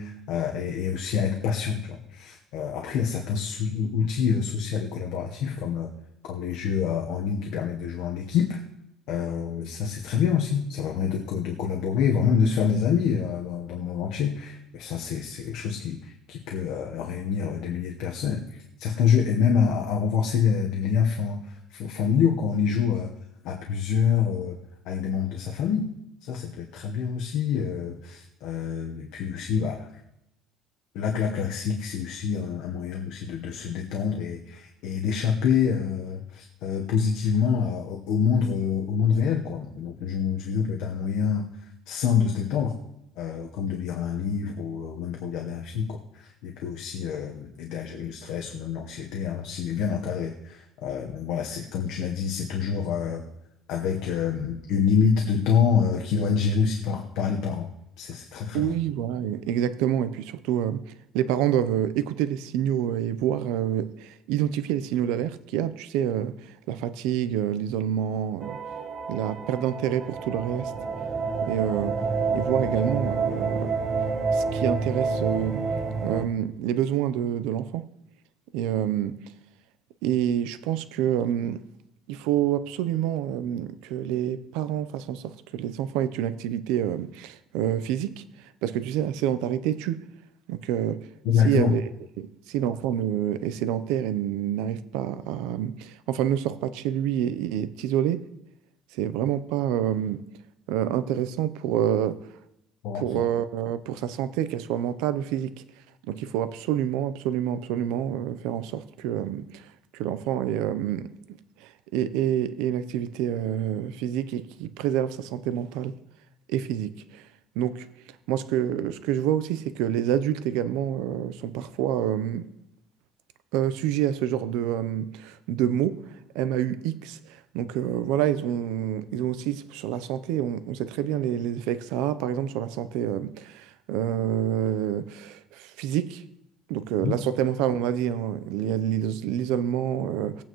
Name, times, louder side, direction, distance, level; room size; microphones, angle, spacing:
voice 1, 0.0-5.9 6.2-8.6 9.1-23.1 23.4-24.6 24.8-25.9 26.2-29.9 30.9-41.5 41.9-42.7 43.2-53.2 53.7-57.7 58.0-58.7 91.2-91.7 102.8-103.0 137.0-137.1, left 7 dB, 70° left, 1.1 m, -26 dB
voice 2, 58.5-60.8 61.1-68.6 69.1-70.7 71.4-72.0 72.3-73.8 74.3-75.6 76.0-77.9 78.5-79.2 80.0-81.6 82.1-90.0 90.5-91.0 91.4-91.8 92.2-98.2 98.9-100.2 100.7-102.2 103.0-105.5 106.1-109.7 109.9-111.1 111.6-115.9 116.5-117.2 117.6-117.9 118.3-122.5 123.5-126.0 126.3-136.2 136.7-140.4, right 10 dB, 90° right, 0.6 m, -27 dB
sound 1, 68.4-76.3, right 4 dB, 30° right, 0.7 m, -28 dB
20.0 x 8.8 x 3.1 m
cardioid pair, 155°, 0 cm